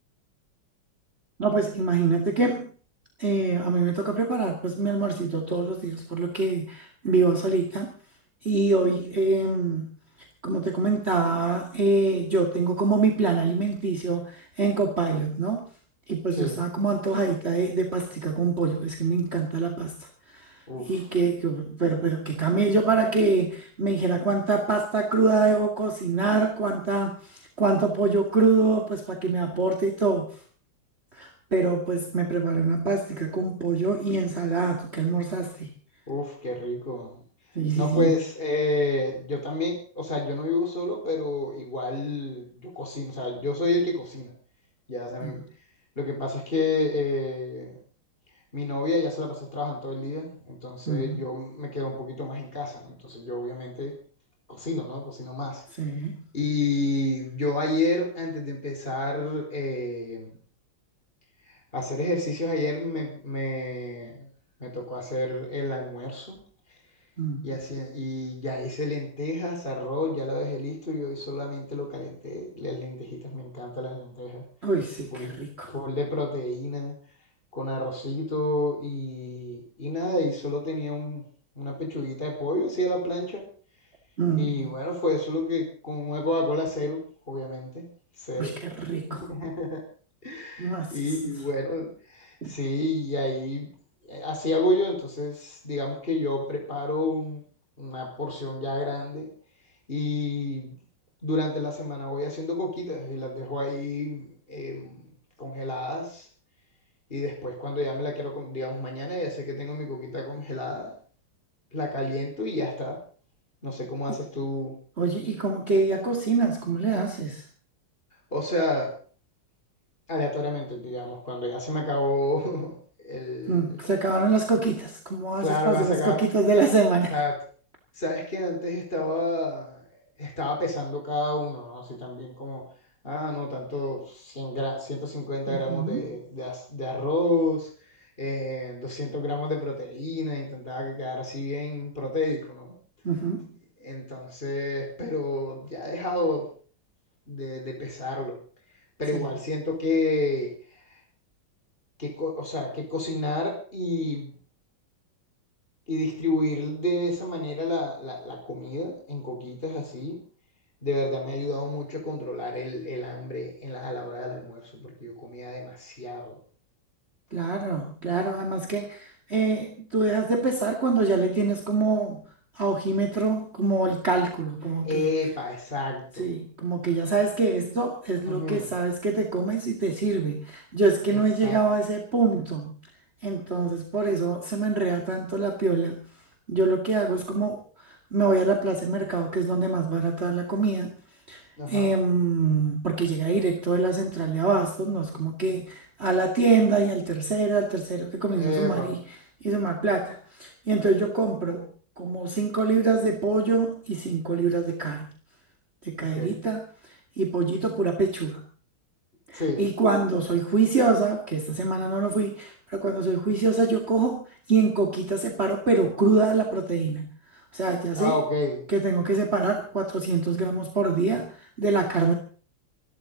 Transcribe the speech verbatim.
No, pues imagínate que eh, a mí me toca preparar pues mi almuercito todos los días, por lo que vivo solita. Y hoy, em, como te comentaba, eh, yo tengo como mi plan alimenticio en Copilot, ¿no? Y pues yo Sí. estaba como antojadita de, de pastica con pollo, es que me encanta la pasta. Y Uf. que, que- pero, pero qué camello para que me dijera cuánta pasta cruda debo cocinar, cuánta, cuánto pollo crudo, pues para que me aporte y todo. Pero pues me preparé una pastica con pollo y ensalada. ¿Tú qué almorzaste? Uf, qué rico. Sí, sí, No, sí. pues eh, yo también, o sea, yo no vivo solo, pero igual yo cocino, o sea, yo soy el que cocina. Ya, o sea, mi- lo que pasa es que eh, mi novia ya se la pasa trabajando todo el día, entonces Mm, yo me quedo un poquito más en casa, ¿no? Entonces yo obviamente cocino, ¿no? Cocino más. sí. Y yo ayer, antes de empezar eh, a hacer ejercicios, ayer me, me, me tocó hacer el almuerzo. Y, Mm. así, y ya hice lentejas, arroz, ya lo dejé listo y hoy solamente lo calenté. Las lentejitas, me encantan las lentejas. Uy, sí, qué Full, rico. full de proteína, con arrocito y, y nada, y solo tenía un- una pechuguita de pollo así a la plancha. Y Mm. bueno, fue eso lo que, con una Coca-Cola cero, obviamente, Uy, cero. qué rico. No, es- es- Y es- bueno, sí, y ahí eh, así hago yo, entonces digamos que yo preparo un- una porción ya grande y durante la semana voy haciendo coquitas y las dejo ahí eh, congeladas y después cuando ya me la quiero, com- digamos mañana ya sé que tengo mi coquita congelada, la caliento y ya está. No sé cómo haces tú. Oye, ¿y cómo, qué día cocinas? ¿Cómo le haces? O sea, aleatoriamente, digamos, cuando ya se me acabó Mm, el. se acabaron las coquitas. ¿Cómo haces Claro, para me hacer las saca. coquitas de la semana? Exacto. Sabes que antes estaba, estaba pesando cada uno, ¿no? Así también como, ah, no, tanto cien gra- ciento cincuenta gramos Ujú. de, de, az- de arroz, eh, doscientos gramos de proteína, intentaba que quedara así bien proteico, ¿no? Ujú. Entonces, pero ya he dejado de, de pesarlo. Pero igual Sí. siento que, que, co- o sea, que cocinar y y distribuir de esa manera la, la- la comida en coquitas así, de verdad me ha ayudado mucho a controlar el, el hambre en la, a la hora del almuerzo, porque yo comía demasiado. Claro, claro. Además que eh, tú dejas de pesar cuando ya le tienes como a ojímetro, como el cálculo, como que, Epa, exacto. sí, como que ya sabes que esto es lo que Ujú, sabes que te comes y te sirve. Yo es que no he llegado a exacto. ese punto. Entonces por eso se me enreda tanto la piola. Yo lo que hago es como me voy a la plaza de mercado, que es donde más barata la comida, Ajá. em, porque llega directo de la central de abastos, no es como que a la tienda y al tercero, al tercero que comienza a sumar Epa. y, y sumar plata. Y entonces yo compro como cinco libras de pollo y cinco libras de carne, de Ok. caderita y pollito pura pechuga. Y Sí. cuando soy juiciosa, que esta semana no lo fui, pero cuando soy juiciosa yo cojo y en coquita separo, pero cruda la proteína. O sea, ya Ah, ok. sé que tengo que separar cuatrocientos gramos por día de la carne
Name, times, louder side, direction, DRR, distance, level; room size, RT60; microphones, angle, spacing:
voice 1, 1.4-2.7 3.2-7.9 8.4-9.9 10.4-15.7 16.1-30.3 31.1-35.7 37.5-38.2 45.2-45.3 50.9-51.2 55.8-56.2 67.2-67.4 74.6-75.7 84.2-84.7 88.4-89.2 90.6-91.0 91.2-91.3 92.4-92.6 114.1-114.2 115.0-117.4 123.5-127.2 135.5-136.1 143.0-143.5 149.1-149.3 167.3-172.2 172.5-175.1 176.2-182.7 183.2-186.0 186.5-191.0 191.3-191.4 191.7-199.0 199.4-201.7 202.0-205.1 205.8-208.4 209.3-217.1 217.5-218.2 218.7-222.1, right 4 dB, 30° right, 1 dB, 2.7 m, -25 dB
voice 2, 20.7-21.0 36.1-37.2 37.7-44.3 44.9-45.4 46.0-47.8 48.5-53.9 54.5-55.6 56.3-60.4 61.5-64.3 64.6-66.4 67.4-74.4 75.1-75.4 75.7-77.0 77.5-81.2 81.6-83.4 84.3-87.0 87.3-87.8 88.2-88.5 89.1-89.8 90.2-93.7 94.0-97.4 97.8-99.3 99.9-100.7 101.2-105.0 105.4-106.3 107.1-111.0 111.7-113.0 113.6-114.8 118.3-118.9 120.1-122.8 123.0-123.6 125.4-126.3 127.1-127.4 127.9-132.6 133.0-137.7 138.0-142.8 143.8-146.5 147.3-148.4 149.0-150.8 152.0-154.3 155.9-160.2 160.8-166.4 174.8-176.3 178.3-178.7 181.1-181.6 191.6-191.9 198.4-198.9 206.0-206.4 209.3-209.6 217.9-218.6, left 2 dB, 25° left, 1 dB, 5.2 m, -30 dB
26.0 x 13.0 x 4.1 m, 0.42 s
omnidirectional pair, 2.3 m